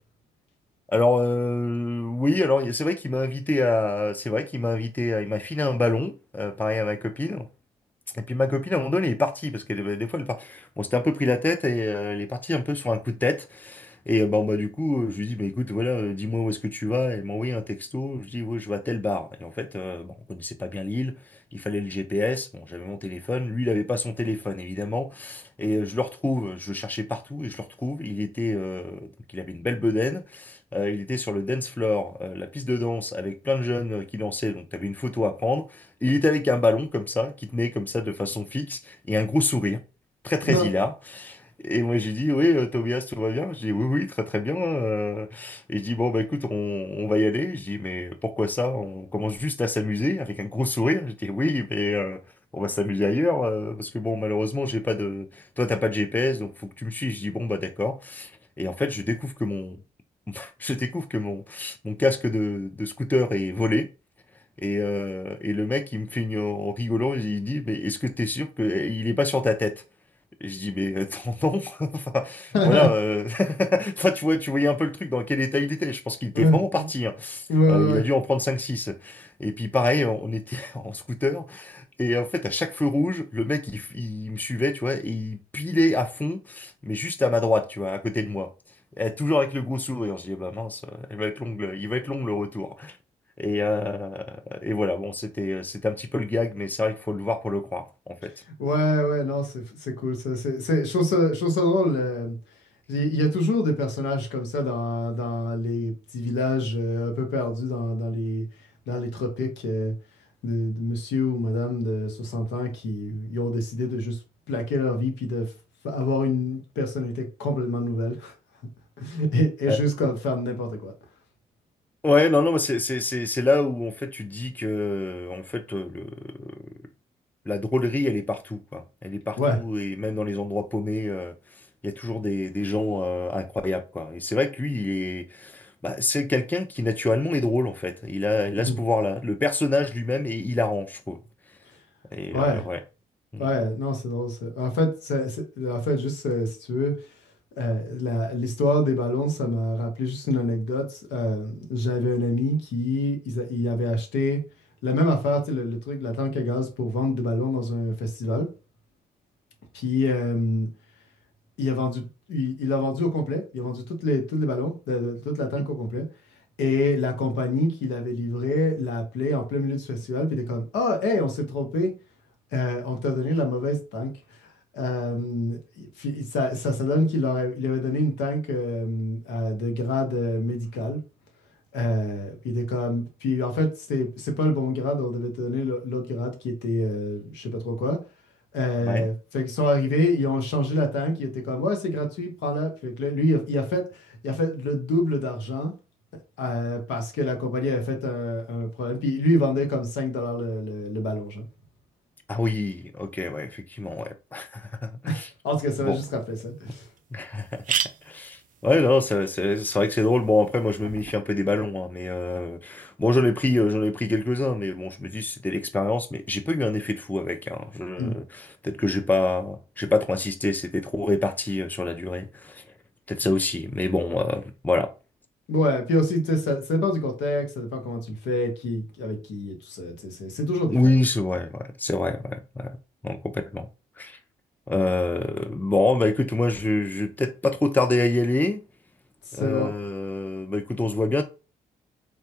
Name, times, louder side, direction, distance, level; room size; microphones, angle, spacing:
voice 1, 0.9-7.5 8.1-21.1 21.5-39.8 40.2-52.2 52.5-58.3 58.6-59.8 60.3-63.9 64.6-69.7 70.4-88.5 89.0-93.0 93.4-98.3 119.7-119.8 122.0-126.5 127.5-131.3 131.8-141.2 142.1-142.8 143.3-143.5 165.5-165.7 188.8-189.1 202.3-205.3 205.8-206.0 207.1-207.6 208.1-222.6 223.1-224.9 230.7-232.7 233.0-233.7 234.0-234.2 234.7-238.6 239.3-241.2, left 2 dB, 10° left, 0.5 m, -26 dB
voice 2, 72.5-72.9 76.3-76.9 77.5-78.0 98.6-102.4 102.9-108.4 108.9-109.9 110.4-114.2 114.5-115.5 115.8-118.3 119.0-120.9 129.4-129.6 138.6-138.8 142.3-142.7 143.4-146.9 147.6-154.4 154.8-158.5 159.7-160.7 161.6-166.1 166.6-171.9 172.5-174.1 174.7-181.0 181.7-188.0 188.5-195.7 196.4-201.4 205.1-206.9 218.0-218.1 225.5-230.7 239.3-239.7, left 1 dB, 80° left, 0.8 m, -26 dB
sound 1, 206.1-206.2 206.7-206.8 207.0-207.1 207.4-211.2, right 8 dB, 50° right, 0.4 m, -34 dB
3.4 x 2.2 x 2.8 m
hypercardioid pair, 45°, 18 cm